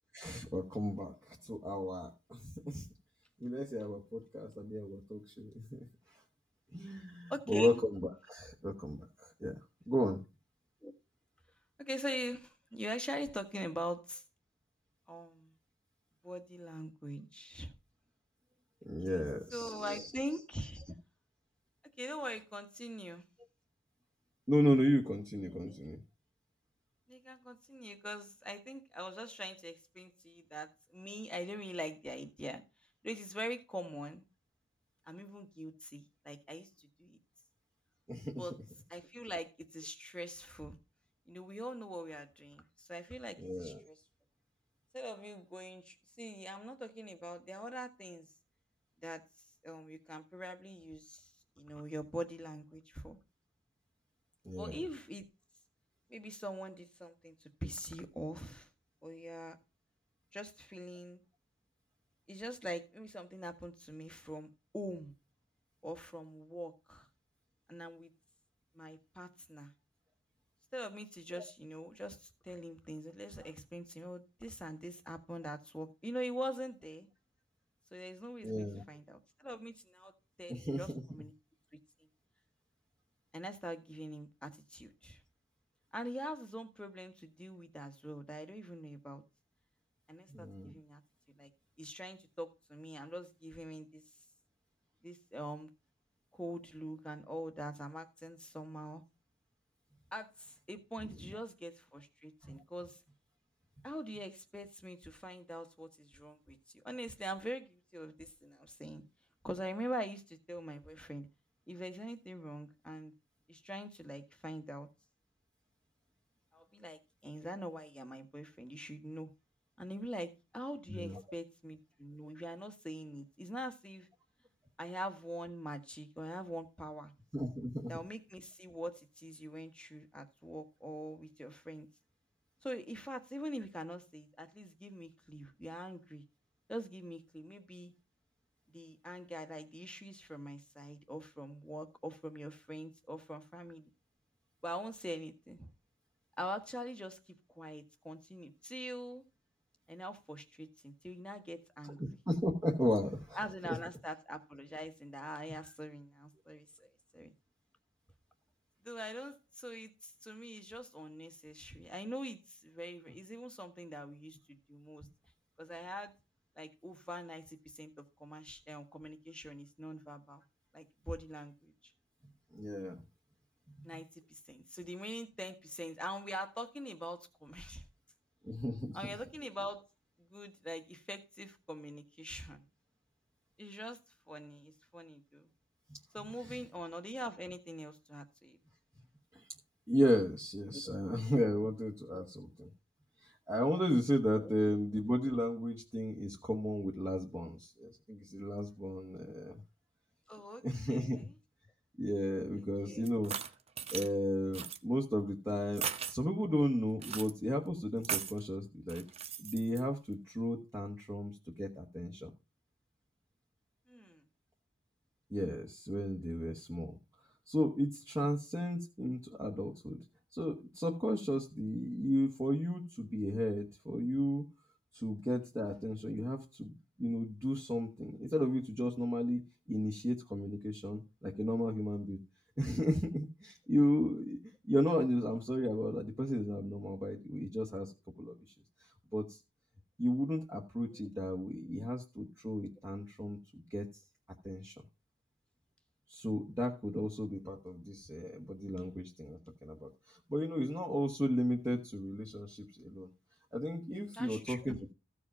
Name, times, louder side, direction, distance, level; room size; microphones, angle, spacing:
voice 1, 0.1-2.9 3.4-5.9 6.7-9.5 9.9-10.2 18.8-20.1 24.5-26.0 38.1-38.3 43.4-43.8 54.4-54.8 78.4-78.8 80.5-81.0 90.3-90.7 102.4-102.5 120.9-121.2 127.3-128.0 152.0-153.4 172.5-173.0 178.4-179.0 185.9-186.0 189.9-192.7 193.2-199.6 200.6-201.2 202.0-203.3 203.9-205.8 206.1-209.0 209.4-212.3 215.3-217.0 217.5-220.0 220.3-224.4 224.9-229.4 229.7-232.2 232.6-234.4 234.7-237.9 238.2-238.3 239.1-239.4 240.0-243.9 244.4-244.7 246.1-253.1 253.5-254.9, equal, 15° right, 1.3 m, -34 dB
voice 2, 7.3-7.7 10.8-10.9 11.8-14.2 15.1-15.5 16.2-17.7 19.1-19.2 19.5-20.8 22.0-23.2 25.6-25.8 27.1-32.6 33.0-34.2 35.1-37.2 38.4-38.6 38.9-40.8 41.3-44.0 44.9-48.3 49.0-49.2 49.6-51.3 51.6-53.2 54.6-55.3 56.1-58.7 59.0-59.6 60.3-61.2 62.3-65.1 65.8-67.1 67.7-68.1 68.7-69.7 70.7-77.1 77.9-80.1 80.4-81.3 83.3-85.2 85.9-89.2 90.1-91.0 91.4-91.5 91.8-94.0 95.0-95.7 96.3-99.0 100.1-103.0 103.8-106.6 106.8-109.0 109.4-111.3 111.7-113.1 113.5-114.9 116.5-119.3 119.8-124.1 124.8-127.1 127.9-131.9 132.6-136.2 136.7-137.9 138.7-143.9 144.6-145.7 146.4-149.2 149.9-152.0 153.3-157.3 158.8-165.1 165.6-166.1 166.6-167.9 168.2-170.4 170.7-171.7 173.8-177.8 178.9-179.9 180.2-182.6 183.6-184.0 184.3-185.5 186.1-188.6 190.7-191.0 192.1-192.3 194.3-194.7 200.3-200.6 200.9-201.3 202.9-203.0 207.0-207.1 213.9-214.2 254.1-254.8, equal, 5° left, 1.4 m, -44 dB
sound 1, 203.1-204.1 204.5-204.8 205.7-206.2 207.0-207.3 208.0-208.4 208.9-209.8, right 8 dB, 30° right, 0.8 m, -38 dB
15.0 x 5.0 x 5.5 m
head